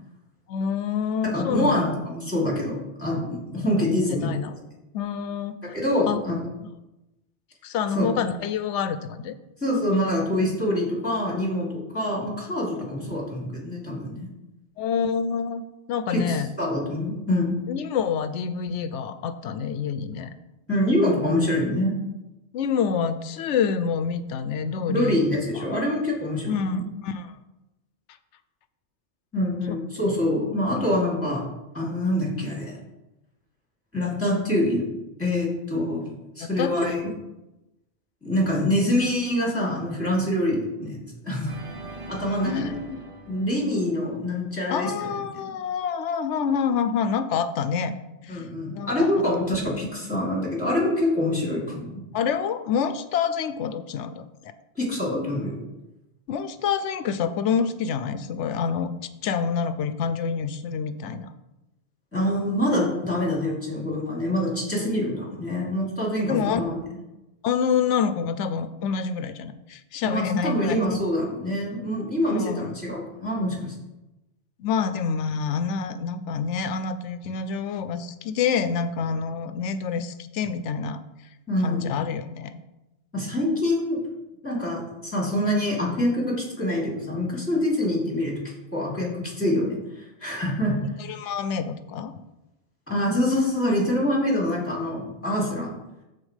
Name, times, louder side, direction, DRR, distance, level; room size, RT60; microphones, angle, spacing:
voice 1, 0.5-1.8 3.8-4.6 4.9-5.5 6.1-6.2 7.6-9.4 14.8-15.6 15.9-16.5 17.7-20.3 22.5-25.2 25.5-25.6 26.5-27.3 29.7-29.8 36.4-37.1 42.4-43.0 44.7-48.0 48.2-48.4 48.8-49.1 52.1-54.5 56.3-58.9 59.2-61.3 66.3-66.6 67.4-71.0 72.2-72.7 74.6-81.0 81.6-82.5 91.1-92.1, left 6 dB, 85° left, 11 dB, 0.9 m, -27 dB
voice 2, 1.3-4.3 5.7-6.4 7.9-8.1 9.6-11.7 11.9-14.3 16.1-17.5 20.7-21.9 24.9-26.8 29.3-31.4 31.7-32.8 33.9-34.8 35.2-36.1 36.4-37.1 38.2-41.0 41.2-41.5 42.1-42.8 43.3-45.5 48.3-52.0 54.8-55.6 62.1-66.7 70.0-73.7 81.5-81.8 83.1-84.0 84.4-88.3 88.7-89.8 90.2-90.8 92.9-95.7, left 1 dB, 10° left, -4 dB, 2.7 m, -25 dB
Organ, 41.4-44.6, right 2 dB, 30° right, 0.9 m, -41 dB
13.5 x 4.5 x 3.3 m, 0.98 s
omnidirectional pair, 1.2 m